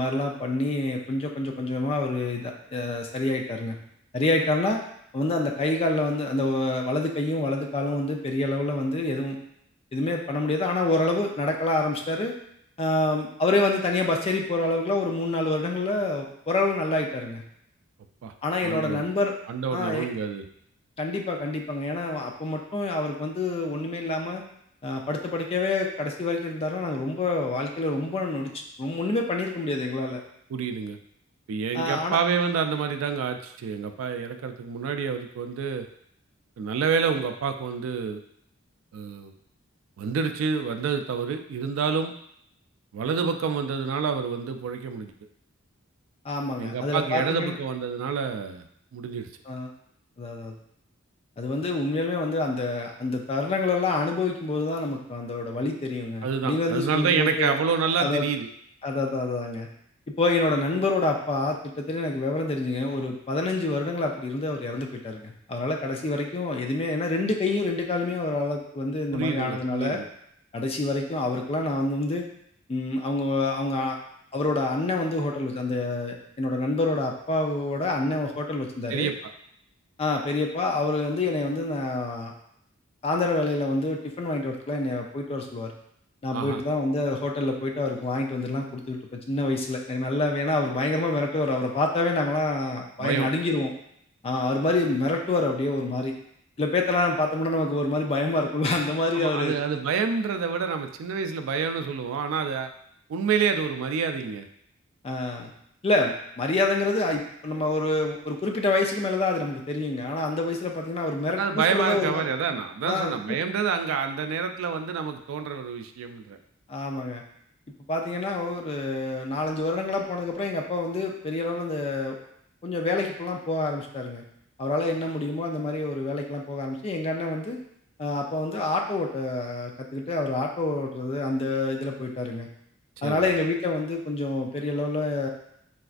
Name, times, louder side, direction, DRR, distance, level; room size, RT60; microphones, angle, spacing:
voice 1, 0.0-3.8 4.1-4.8 5.1-9.4 9.9-12.3 12.8-17.4 18.4-19.3 19.7-20.1 21.0-24.4 24.8-30.2 31.7-32.2 46.2-47.6 49.5-49.7 50.2-50.5 51.4-57.5 58.0-58.3 58.8-59.7 60.2-70.0 70.5-72.2 72.7-74.0 74.3-79.1 80.0-82.3 83.0-85.7 86.2-93.7 94.2-96.1 96.6-99.8 105.0-105.5 105.8-112.2 112.8-113.4 116.7-117.2 117.9-122.2 122.6-124.2 124.6-127.6 128.0-132.5 133.0-135.3, left 2 dB, 30° left, 2 dB, 0.4 m, -27 dB
voice 2, 18.6-19.1 19.5-20.4 30.5-31.0 31.5-35.9 36.6-38.2 38.9-39.3 40.0-42.1 42.9-45.1 46.6-48.6 48.9-49.3 56.2-58.5 69.1-70.1 78.9-79.1 86.3-86.6 93.0-93.3 99.1-102.7 103.1-104.5 111.4-116.4 133.0-133.2, right 6 dB, 85° right, 7 dB, 0.3 m, -28 dB
4.1 x 2.3 x 2.4 m, 0.71 s
head